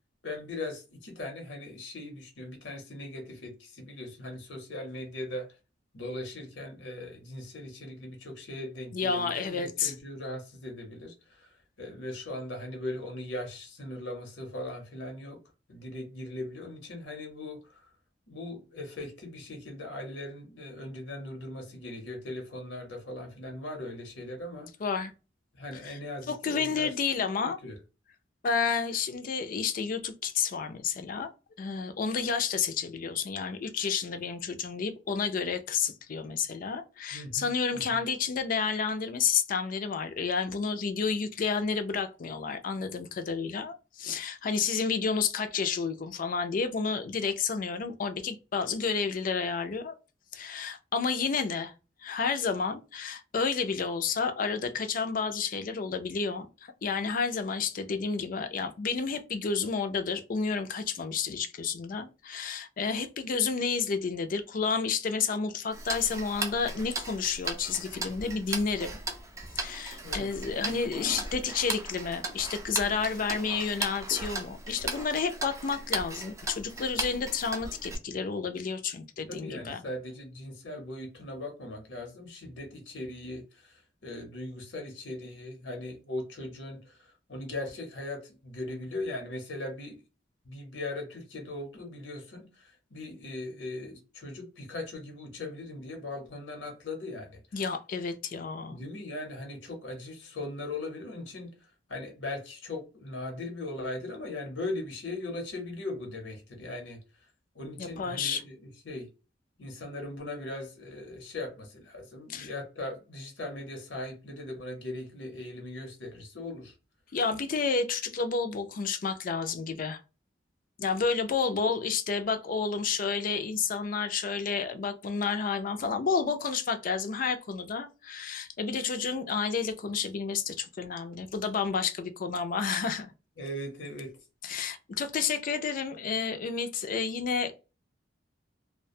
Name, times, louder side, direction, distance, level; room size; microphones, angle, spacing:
voice 1, 0.2-5.5 5.9-15.4 15.7-17.9 18.3-24.7 25.5-26.9 27.4-27.8 37.1-38.0 70.0-70.3 79.3-90.0 90.4-97.4 98.7-107.0 107.5-109.1 109.6-116.7 133.4-134.1, left 2 dB, 85° left, 0.8 m, -39 dB
voice 2, 8.9-9.9 24.8-25.1 25.9-26.0 26.3-27.6 28.4-31.3 31.6-49.9 50.3-51.7 52.0-56.5 56.8-68.9 69.6-79.8 97.5-98.8 107.8-108.4 112.3-112.5 117.1-120.0 120.8-133.1 134.4-137.5, left 5 dB, 50° left, 0.4 m, -30 dB
Tick-tock, 65.7-77.9, right 3 dB, 15° right, 0.4 m, -37 dB
2.4 x 2.1 x 2.6 m
head